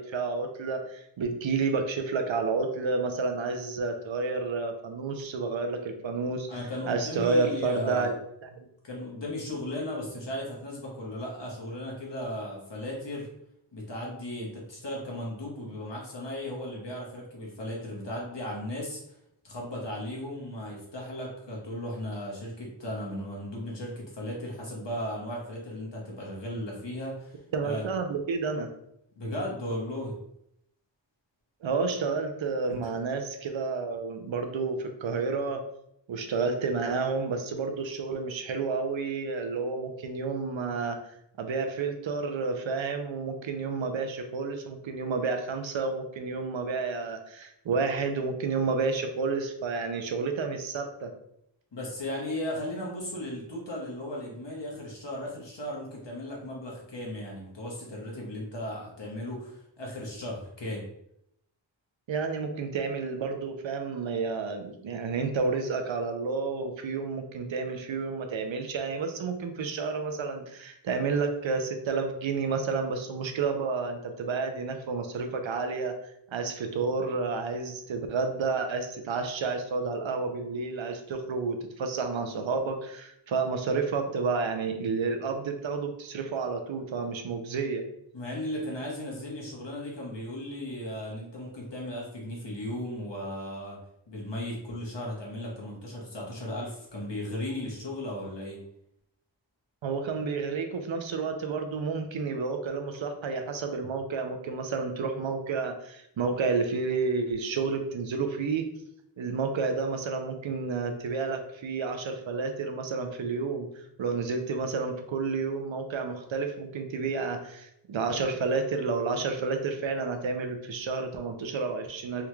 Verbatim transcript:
فيها عُطل، بتيجي لي باكشف لك على العُطل، مثلًا عايز تغيّر فانوس باغيّر لك الفانوس، انا كان عايز تغيّر قدامي فردة، عايز تعمل كان قدامي شغلانة بس مش عارف هتناسبك ولا لأ. شغلانة كده فلاتر، بتعدي انت بتشتغل كمندوب وبيبقى معاك صنايعي هو اللي بيعرف يركب الفلاتر، بتعدي على الناس تخبط عليهم هيفتح لك تقول له احنا شركة، انا من مندوب من شركة فلاتر، حسب بقى انواع الفلاتر اللي انت هتبقى شغال فيها. آه، اشتغلتها قبل كده أنا. بجد والله. اه اشتغلت انت مع ناس كده برضو في القاهرة، واشتغلت معاهم، بس برضو الشغل مش حلو قوي، اللي هو ممكن يوم آه، أبيع فلتر فاهم، وممكن يوم ما بيعش خالص، وممكن يوم ما بيع خمسة، وممكن يوم ما بيع واحد، وممكن يوم ما بيعش خالص، فيعني شغلتها مش ثابتة. بس يعني خلينا نبصوا للتوتال اللي هو الإجمالي آخر الشهر. آخر الشهر ممكن تعمل لك مبلغ كام؟ يعني متوسط الراتب اللي انت هتعمله آخر الشهر كام؟ يعني ممكن تعمل برضو فاهم هي- يعني انت ورزقك على الله، وفي يوم ممكن تعمل فيه ويوم ما تعملش يعني، بس ممكن في الشهر مثلا تعمل لك ستة آلاف جنيه مثلا، بس المشكلة بقى انت بتبقى قاعد هناك فمصاريفك عالية، عايز فطور، عايز تتغدى، عايز تتعشى، عايز تقعد على القهوة بالليل، عايز تخرج وتتفسح مع صحابك، فمصاريفها بتبقى يعني اللي القبض بتاخده بتصرفه على طول، فمش مجزية. مع ان اللي كان عايز ينزلني الشغلانه دي كان بيقول لي آه، ان انت ممكن تعمل ألف جنيه في اليوم، وبالميت كل شهر هتعمل لك تمنتاشر تسعتاشر ألف. كان بيغريني للشغل ولا ايه؟ هو كان بيغريك، وفي نفس الوقت برضو ممكن يبقى هو كلامه صح، هي حسب الموقع، ممكن مثلا تروح موقع موقع اللي فيه الشغل بتنزله فيه، الموقع ده مثلا ممكن تبيع لك فيه عشر فلاتر مثلا في اليوم، ولو نزلت مثلا في كل يوم موقع مختلف ممكن تبيع عشر فلاتر، لو العشر فلاتر فعلا هتعمل في الشهر تمنتاشر أو عشرين ألف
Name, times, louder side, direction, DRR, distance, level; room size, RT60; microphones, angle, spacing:
voice 1, 0.0-8.1 27.5-28.7 31.6-35.6 36.1-41.0 41.4-51.1 62.1-75.9 76.3-87.8 99.8-108.7 109.2-113.7 114.0-122.3, right 4 dB, 80° right, 6 dB, 0.6 m, -30 dB
voice 2, 6.5-8.1 8.8-13.3 13.7-19.0 19.4-27.4 27.6-27.8 29.2-30.1 51.7-60.8 88.1-93.8 94.1-98.6, left 1 dB, 65° left, -3 dB, 1.2 m, -36 dB
3.6 x 2.2 x 3.1 m, 0.75 s
wide cardioid pair, 55°, 46 cm